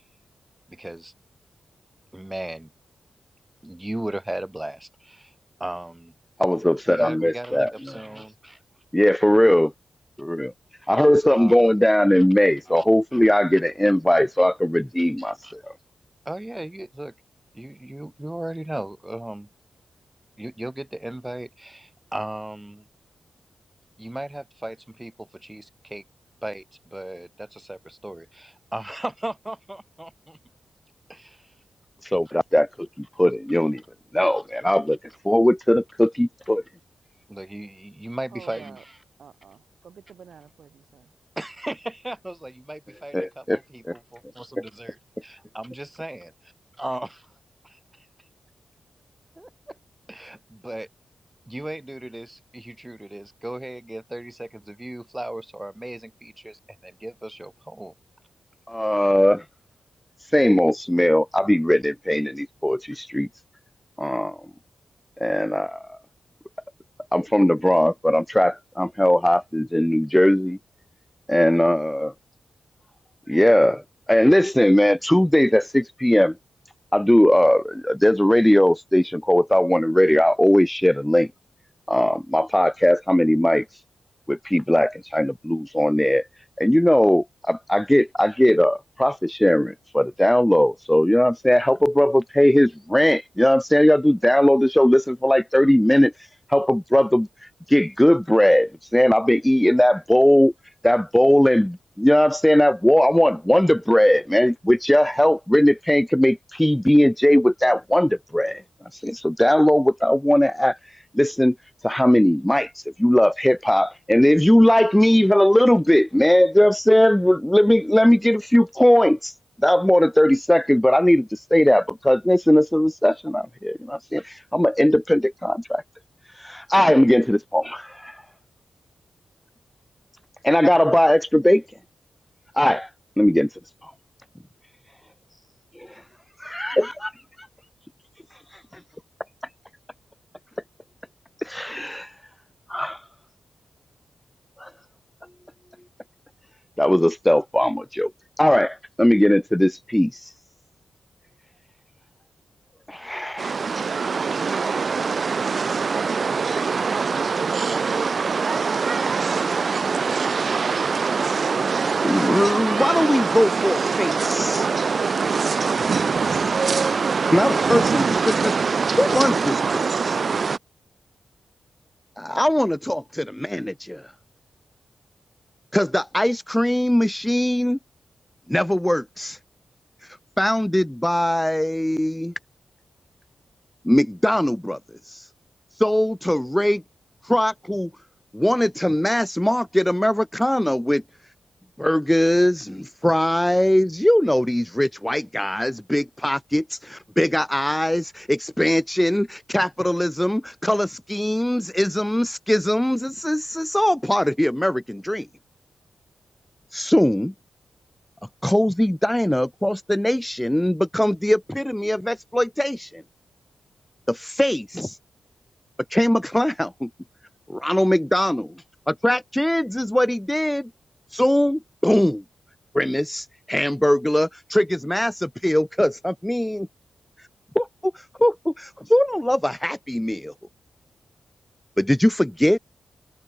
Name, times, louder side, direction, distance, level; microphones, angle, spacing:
voice 1, 0.7-1.1 2.1-2.7 3.6-5.3 5.6-6.1 6.9-8.6 10.8-11.1 11.3-11.6 12.1-12.2 12.7-12.8 13.1-13.2 15.2-15.5 16.2-17.1 17.5-19.5 20.4-22.9 24.0-26.0 26.4-30.4 31.1-31.5 37.3-39.0 41.4-46.5 46.8-47.1 47.6-48.1 49.3-49.8 50.1-50.9 51.5-57.9, right 1 dB, 15° right, 5.0 m, -36 dB
voice 2, 6.4-7.7 8.9-9.7 10.2-10.5 10.9-15.6 32.0-33.8 34.1-35.0 35.2-36.6 43.1-43.6 43.9-44.0 58.7-59.4 60.3-63.3 64.0-64.4 65.2-66.0 67.1-70.6 71.3-72.1 73.3-73.8 74.1-76.4 76.9-81.3 81.9-83.7 84.3-86.3 86.6-96.1 96.5-100.5 100.8-108.6 108.9-110.8 111.1-111.6 111.8-119.3 119.6-125.8 126.3-128.2 130.4-131.6 132.5-132.9 133.2-133.5 133.8-133.9 135.8-136.0 136.4-137.1 137.4-137.5 141.4-142.1 142.7-143.0 146.8-148.1 148.4-150.3 152.9-153.6 162.0-164.7 165.1-165.2 167.3-170.2 172.2-174.1 175.7-177.8 178.5-179.4 180.4-182.3 183.8-184.8 185.1-185.2 185.8-186.8 187.2-187.9 188.3-191.0 191.8-205.3 206.7-207.3 208.4-213.0 214.1-215.0 215.9-216.9 217.5-218.5 218.9-220.7 221.1-222.2 222.7-226.7 227.5-227.9 228.2-230.3 231.8-232.6, left 1 dB, 10° left, 0.7 m, -19 dB
voice 3, 38.3-38.8 39.2-41.1, right 7 dB, 80° right, 4.3 m, -48 dB
sound 1, 153.4-170.6, right 5 dB, 60° right, 0.4 m, -23 dB
cardioid pair, 55°, 0 cm